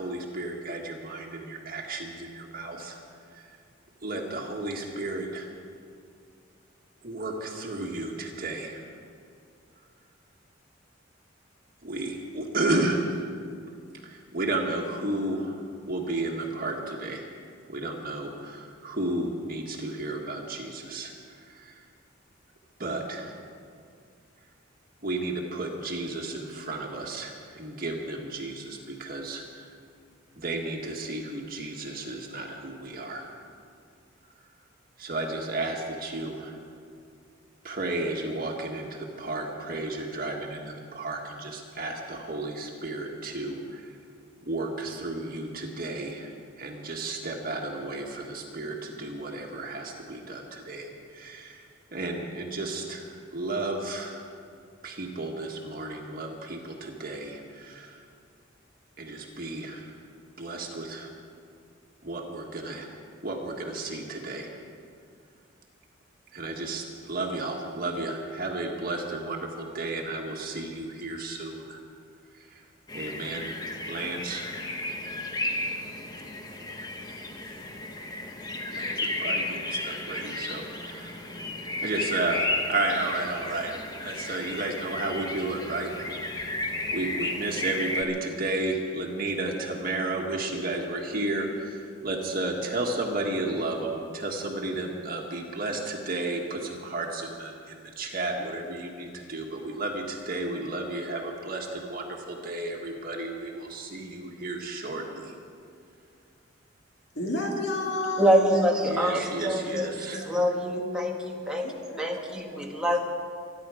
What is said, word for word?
Holy Spirit guide your mind and your actions and your mouth. Let the Holy Spirit work through you today. We, we don't know who will be in the park today. We don't know who needs to hear about Jesus. But we need to put Jesus in front of us and give them Jesus, because they need to see who Jesus is, not who we are. So I just ask that you pray as you're walking into the park, pray as you're driving into the park, and just ask the Holy Spirit to work through you today, and just step out of the way for the Spirit to do whatever has to be done today. And, and just love people this morning, love people today, and just be blessed with what we're gonna what we're gonna see today. And I just love y'all, love you. Have a blessed and wonderful day, and I will see you here soon. Amen. Lance. Lance is probably getting stuff ready, so I just, uh, all right, all right, all right. That's, uh, you guys know how we do it, right? We, we miss everybody today. Lanita, Tamara, wish you guys were here. Let's uh, tell somebody you love them. Tell somebody to uh, be blessed today. Put some hearts in the, in the chat, whatever you need to do. But we love you today. We love you. Have a blessed and wonderful day, everybody. We will see you here shortly. Love y'all. Love you, love you. Yes, yes, yes. Love you. Thank you, thank you, thank you. We love you.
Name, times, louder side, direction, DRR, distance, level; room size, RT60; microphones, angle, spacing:
voice 1, 0.0-3.0 3.3-3.5 4.0-5.6 7.0-8.9 11.8-13.2 14.0-17.2 17.7-21.8 22.8-23.4 25.0-29.8 30.3-33.3 35.0-36.6 37.6-44.0 44.4-51.6 51.9-54.3 54.8-58.0 59.0-59.9 60.4-61.1 62.0-63.0 63.2-64.5 66.3-71.8 72.3-72.6 72.9-74.6 78.7-81.3 81.8-86.1 86.9-105.3 108.9-110.2, right 2 dB, 45° right, 0 dB, 1.7 m, -33 dB
sound 1, 72.9-88.0, left 2 dB, 20° left, 1.1 m, -33 dB
voice 2, 107.1-108.4 109.0-109.1 111.6-112.2 112.7-112.8, left 2 dB, 60° left, 0 dB, 2.7 m, -31 dB
voice 3, 108.2-113.0, equal, 5° right, 0 dB, 1.3 m, -25 dB
26.0 x 10.5 x 5.0 m, 2.3 s
head